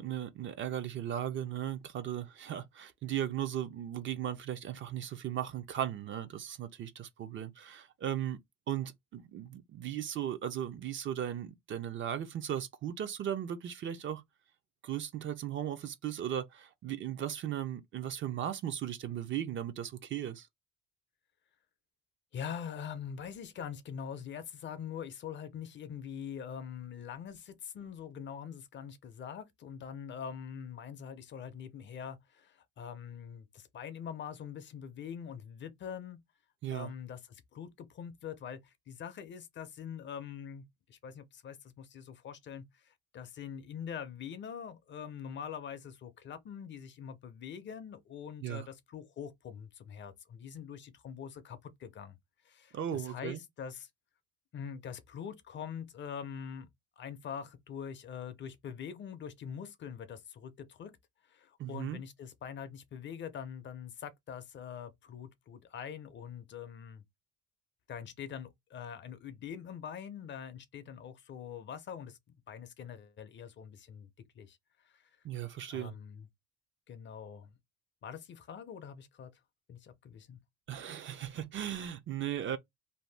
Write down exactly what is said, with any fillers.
'ne 'ne ärgerliche Lage, ne? Grade, ja, 'ne Diagnose, wogegen man vielleicht einfach nicht so viel machen kann, ne? Das ist natürlich das Problem. Ähm, und w wie ist so also, wie ist so dein deine Lage? Findest du das gut, dass du dann wirklich vielleicht auch größtenteils im Homeoffice bist oder wie in was für 'nem in was für 'nem Maß musst du dich denn bewegen, damit das okay ist? Ja, ähm, weiß ich gar nicht genau. Also, die Ärzte sagen nur, ich soll halt nicht irgendwie, ähm, lange sitzen. So genau haben sie's gar nicht gesagt. Und dann, ähm, meinen sie halt, ich soll halt nebenher, ähm, das Bein immer mal so 'n bisschen bewegen und wippen, Ja. ähm, dass das Blut gepumpt wird, weil die Sache ist, das sind, ähm ich weiß nicht, ob du's weißt, das musst du dir so vorstellen, das sind in der Vene, ähm, normalerweise so Klappen, die sich immer bewegen und, äh, Ja. das Blut hochpumpen zum Herz. Und die sind durch die Thrombose kaputtgegangen. Oh, Das okay. heißt, dass hm, das Blut kommt, ähm, einfach durch äh, durch Bewegung, durch die Muskeln wird das zurückgedrückt. Und wenn Mhm. ich das Bein halt nicht bewege, dann dann sackt das, äh, Blut Blut ein und, ähm, da entsteht dann, äh, ein Ödem im Bein. Da entsteht dann auch so Wasser und das Bein ist generell eher so 'n bisschen dicklich. Ja, verstehe. Ähm, genau. War das die Frage oder habe ich grad bin ich abgewichen? Ne, äh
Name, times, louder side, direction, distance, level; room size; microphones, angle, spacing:
voice 1, 0.0-8.4 8.7-14.2 14.8-20.5 36.6-36.9 48.4-48.7 52.7-53.4 61.6-62.0 75.2-75.9 80.7-82.6, right 10 dB, 45° right, 0.4 m, -37 dB
voice 2, 22.3-36.2 36.7-52.2 52.4-53.9 54.5-56.7 57.0-61.0 61.2-67.0 67.9-75.1 75.7-76.3 76.9-77.6 78.0-79.4 79.7-80.4, left 7 dB, 40° left, 0.5 m, -44 dB
2.7 x 2.1 x 3.2 m
cardioid pair, 135°, 29 cm